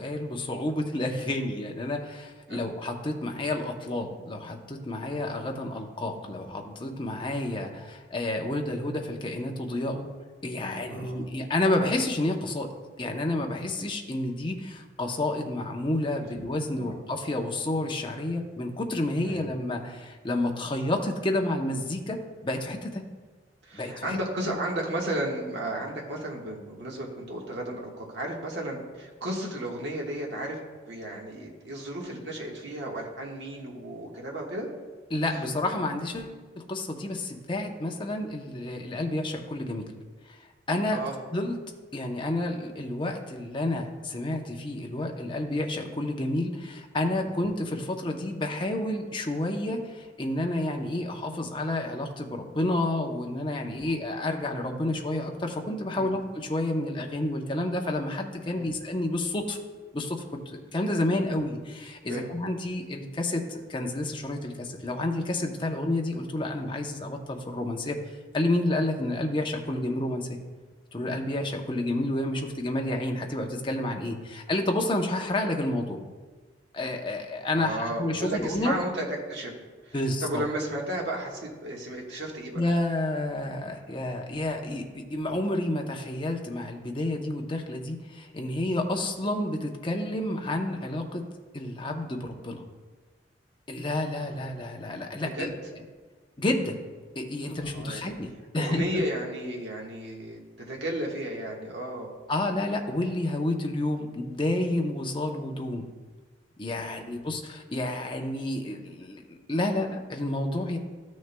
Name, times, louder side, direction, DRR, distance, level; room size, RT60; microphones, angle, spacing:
voice 1, 0.0-10.1 10.4-12.7 13.0-23.0 23.7-24.2 35.1-39.9 40.3-40.4 40.7-41.0 41.3-41.6 41.9-59.6 59.9-68.0 68.3-70.4 70.9-76.0 76.7-78.8 79.9-80.4 82.5-91.2 91.5-92.6 93.7-95.5 96.4-96.8 97.2-99.0 102.3-105.8 106.6-110.8, left 1 dB, 25° left, 2 dB, 0.7 m, -30 dB
voice 2, 10.9-11.3 16.6-17.0 19.2-19.4 23.6-30.6 30.9-34.7 40.9-41.1 47.2-47.3 53.7-53.9 55.9-56.1 58.5-58.7 62.1-62.3 77.5-79.5 79.8-79.9 80.2-82.6 94.2-94.3 95.3-95.5 97.5-98.1 98.6-100.4 100.7-102.1 106.6-107.2, right 1 dB, 70° right, -1 dB, 1.5 m, -34 dB
13.5 x 6.3 x 2.2 m, 1.4 s
head